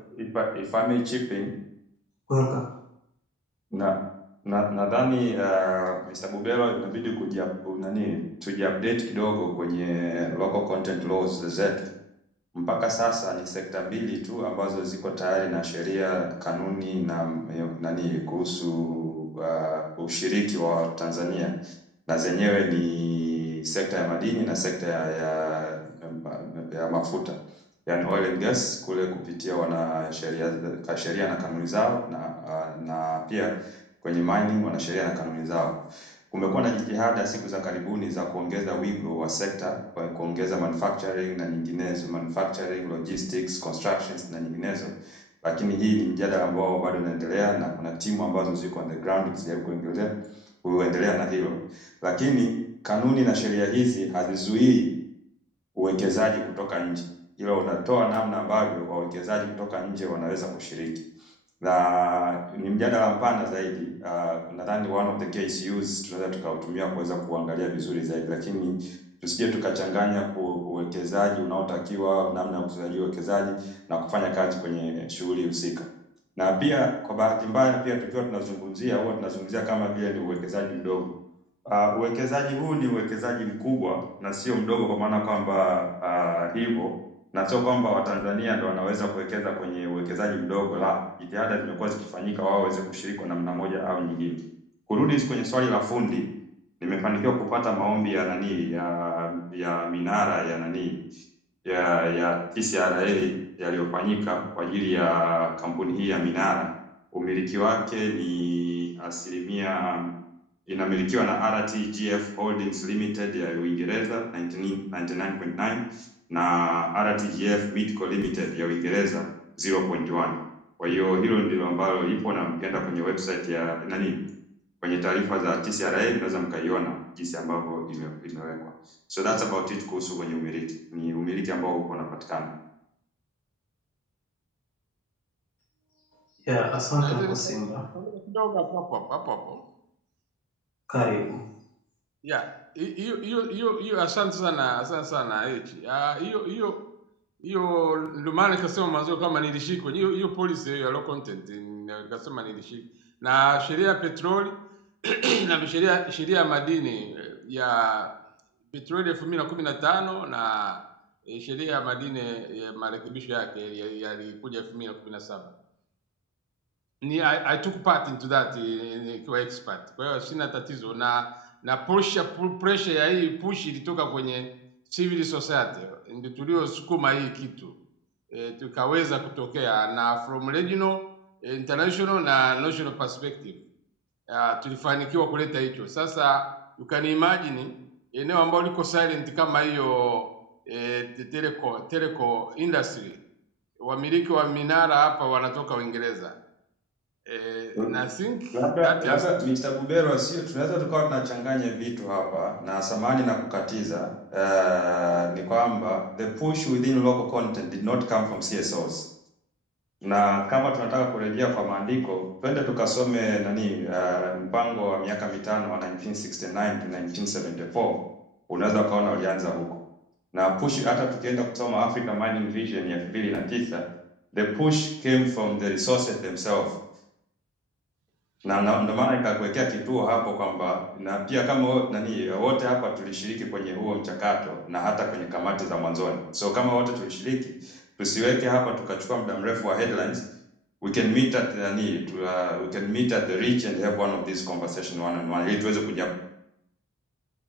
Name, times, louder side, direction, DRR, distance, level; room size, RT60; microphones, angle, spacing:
voice 1, 0.1-1.5 3.7-3.9 4.4-11.9 12.5-21.7 22.1-27.3 27.9-33.8 34.0-50.1 50.6-52.5 52.8-54.9 55.8-57.0 57.4-60.9 61.6-69.0 69.2-75.9 76.4-81.1 81.6-86.9 87.3-91.0 91.3-94.4 94.9-96.2 96.8-101.0 101.6-106.7 107.1-110.1 110.7-119.3 119.6-120.3 120.8-124.1 124.8-128.6 129.1-130.6 130.9-132.5 197.8-197.9 198.5-209.0 210.0-218.0 218.5-219.7 220.3-223.8 224.3-226.7 228.4-240.2 240.8-246.2, equal, ahead, -3 dB, 0.6 m, -26 dB
voice 2, 2.3-2.7 136.5-137.8 140.9-141.4, left 1 dB, 85° left, -4 dB, 1.0 m, -26 dB
voice 3, 136.7-137.5 137.9-139.6 142.2-142.5 142.8-146.8 147.4-152.8 153.2-154.6 155.0-158.1 158.7-160.8 161.3-165.4 167.0-171.3 171.6-174.5 174.9-177.7 178.3-181.0 181.4-183.6 184.3-186.5 186.8-187.7 188.1-190.3 190.7-193.2 193.8-196.3 197.3-198.6 198.8-199.2, right 7 dB, 85° right, 10 dB, 0.3 m, -26 dB
3.8 x 2.4 x 2.6 m, 0.75 s
head